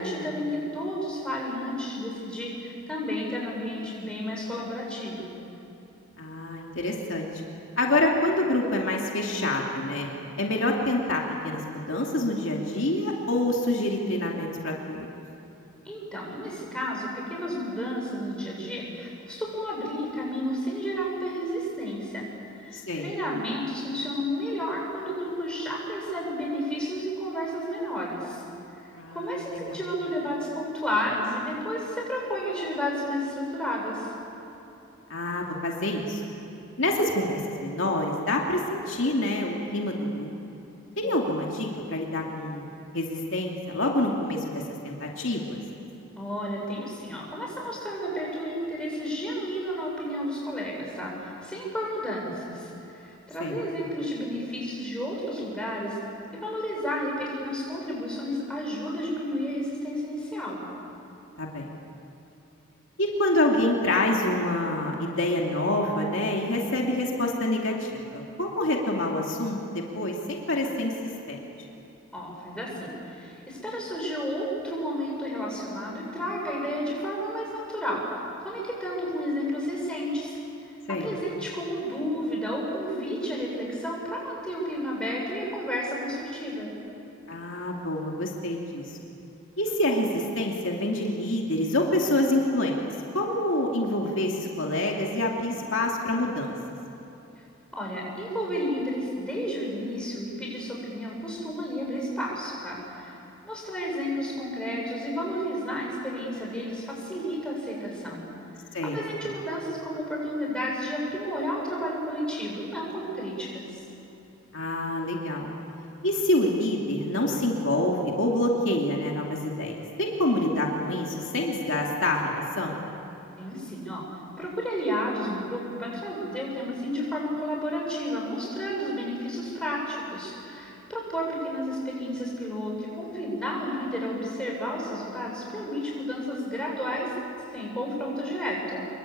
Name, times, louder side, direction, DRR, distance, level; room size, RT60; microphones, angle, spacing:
voice 1, 0.0-5.3 15.8-22.3 22.6-28.4 29.1-34.1 41.0-41.3 46.2-56.0 56.3-60.6 72.1-80.4 81.0-86.7 97.7-103.2 103.4-108.2 108.9-113.8 123.4-137.1 137.5-138.9, equal, 5° left, -4 dB, 7.3 m, -32 dB
voice 2, 6.2-7.3 7.8-10.1 10.4-15.1 22.7-23.1 28.9-29.8 35.1-36.2 36.8-40.3 41.0-42.7 42.9-45.6 53.4-53.6 61.4-61.7 63.0-70.9 71.3-71.4 80.9-81.1 87.3-89.0 89.6-92.8 93.1-96.5 108.7-109.0 109.2-109.3 114.5-115.5 116.0-122.8, left 1 dB, 65° left, -1 dB, 2.6 m, -27 dB
26.0 x 23.0 x 8.6 m, 3.0 s
head